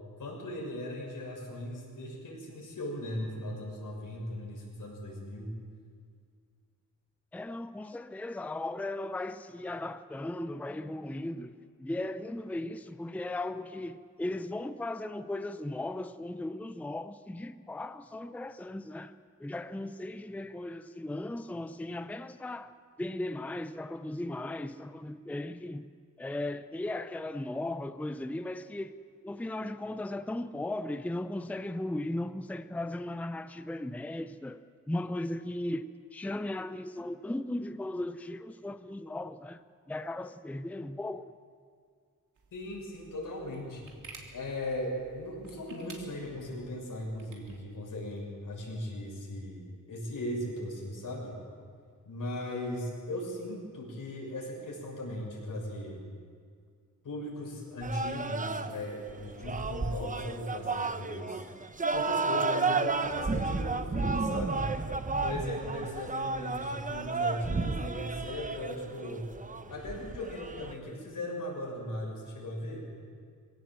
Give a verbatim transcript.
quanto ele era em gerações desde que ele se iniciou, né, no final dos anos noventa, no início dos anos dois mil. É, não, com certeza. A obra ela vai se adaptando, vai evoluindo. E é lindo ver isso, porque é algo que eles vão fazendo coisas novas, conteúdos novos, que de fato são interessantes, né? Eu já cansei de ver coisas que lançam assim apenas para vender mais, para produzir mais, para poder, enfim, é, ter aquela nova coisa ali, mas que no final de contas é tão pobre que não consegue evoluir, não consegue trazer uma narrativa inédita, uma coisa que chame a atenção tanto de fãs antigos quanto dos novos, né? E acaba se perdendo um pouco. Sim, sim, totalmente. É, não são muitos aí que eu consigo pensar, inclusive, que conseguem atingir esse, esse êxito, assim, sabe? Mas eu sinto que essa questão também de trazer públicos antigos, é, até do videogame também, que eles fizeram agora do Mario, você chegou a ver?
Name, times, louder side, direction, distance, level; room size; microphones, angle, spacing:
voice 1, 0.2-5.5 42.5-43.9 44.3-51.4 52.0-56.1 57.0-61.4 61.9-64.7 65.2-69.2 69.7-72.9, left 1 dB, 85° left, 6.6 m, -38 dB
voice 2, 7.3-25.9 26.2-29.0 29.2-34.6 34.9-39.6 39.9-41.3, left 1 dB, 5° left, 0.5 m, -37 dB
sound 1, 42.4-47.6, right 3 dB, 70° right, 3.1 m, -53 dB
sound 2, 57.8-70.7, right 3 dB, 25° right, 0.8 m, -32 dB
22.5 x 17.0 x 7.6 m
wide cardioid pair, 130°, 32 cm